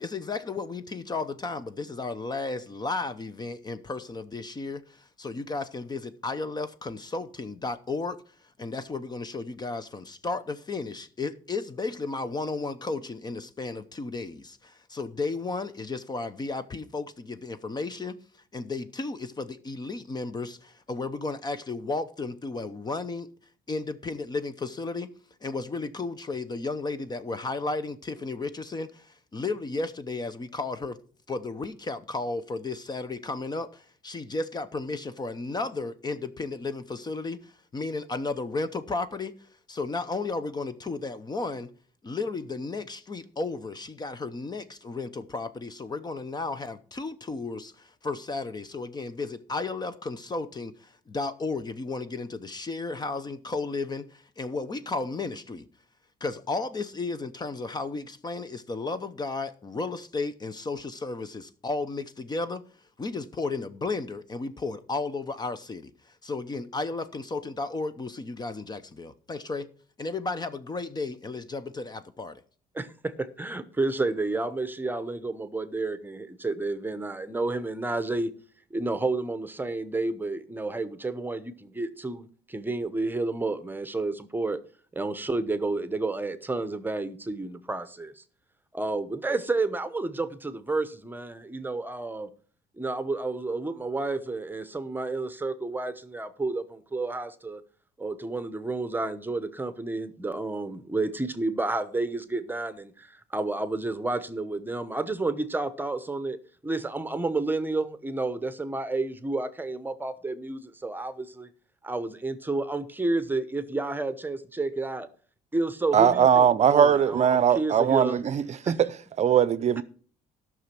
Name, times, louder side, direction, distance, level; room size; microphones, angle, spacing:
voice 1, 0.0-8.2 8.6-18.2 18.5-23.3 23.7-25.1 25.4-31.0 31.3-39.3 39.7-41.7 42.0-55.7 56.2-62.6 63.0-65.9 66.2-69.7 70.0-72.4, left 3 dB, 25° left, 0.7 m, -33 dB
voice 2, 72.7-78.3 78.7-84.6 85.0-88.2 88.7-92.3 92.8-97.6 98.0-106.4 106.6-111.5 111.8-115.1 115.5-118.2 118.7-118.8, right 2 dB, 10° right, 0.9 m, -30 dB
voice 3, 115.9-118.9 119.2-119.8, right 8 dB, 40° right, 0.7 m, -20 dB
13.0 x 6.2 x 5.9 m
cardioid pair, 110°, 17 cm